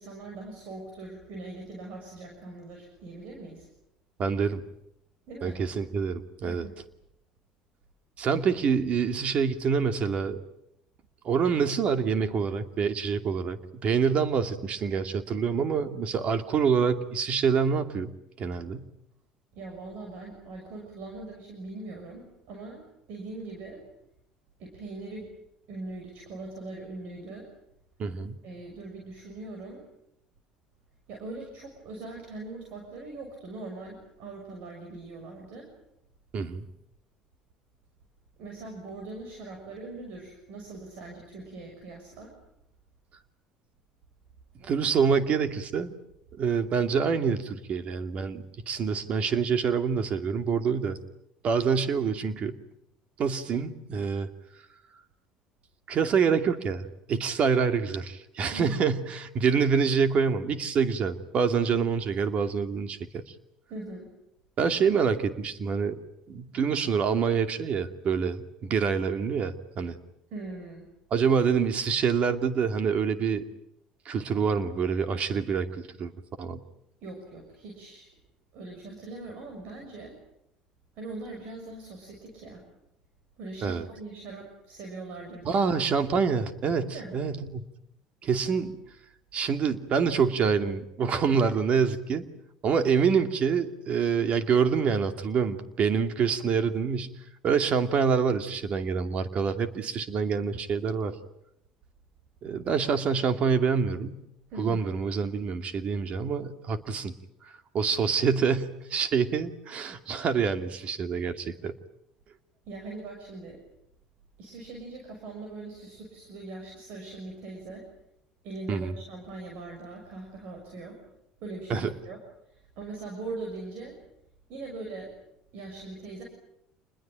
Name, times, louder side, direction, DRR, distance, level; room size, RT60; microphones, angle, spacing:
voice 1, 0.0-3.7 5.3-5.6 6.4-6.7 19.5-22.8 23.1-23.8 24.6-25.3 25.7-27.5 28.4-29.9 31.1-35.7 38.4-42.4 58.5-58.7 63.7-64.1 70.3-70.9 77.0-78.1 78.5-80.2 81.0-82.7 83.4-85.6 86.9-87.2 104.5-104.8 112.6-113.6 114.4-117.9 118.4-121.0 121.4-122.2 122.5-124.0 124.5-125.2 125.5-126.2, right 3 dB, 70° right, 2 dB, 6.7 m, -41 dB
voice 2, 4.2-4.6 5.4-6.7 8.2-10.4 11.2-18.1 18.4-18.8 28.0-28.4 36.3-36.7 44.6-45.9 46.3-51.0 51.4-52.6 53.2-54.3 55.9-63.2 64.6-66.0 66.3-69.9 71.1-73.4 74.1-76.1 76.4-76.6 83.6-83.8 85.4-87.6 88.2-88.7 89.3-92.3 92.6-97.1 97.4-101.2 102.4-104.1 104.6-107.1 107.7-111.7 118.7-118.9 121.7-121.9, right 6 dB, 50° right, 9 dB, 2.5 m, -26 dB
28.5 x 21.0 x 8.9 m, 0.79 s
supercardioid pair, 80°, 3 cm